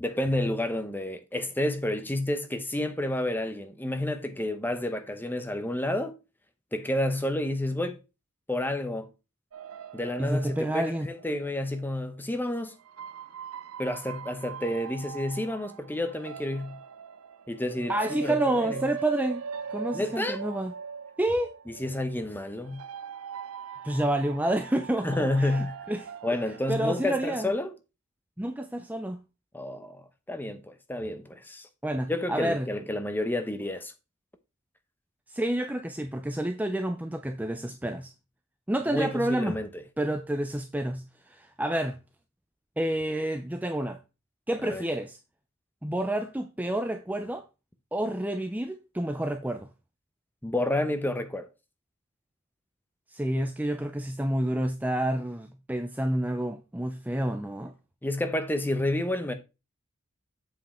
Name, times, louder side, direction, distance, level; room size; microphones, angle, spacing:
voice 1, 0.0-6.1 6.7-8.0 8.5-9.1 9.9-12.8 13.8-16.8 17.5-18.9 19.9-20.4 21.7-22.8 25.0-25.8 26.2-27.7 29.5-31.7 32.1-33.9 38.9-39.8 44.7-44.8 50.4-51.5 58.0-59.3, left 1 dB, 10° left, 0.8 m, -30 dB
sound 1, 9.5-12.0 12.8-27.5, right 6 dB, 85° right, 0.5 m, -41 dB
voice 2, 10.2-11.1 17.9-19.4 19.7-20.7 21.2-21.5 23.8-26.4 26.7-27.5 28.4-29.2 31.8-32.7 35.3-38.1 38.7-39.6 40.0-42.0 42.8-44.0 44.5-45.2 45.8-47.4 47.9-49.7 53.1-57.7, right 1 dB, 10° right, 0.5 m, -29 dB
7.7 x 5.4 x 4.3 m
head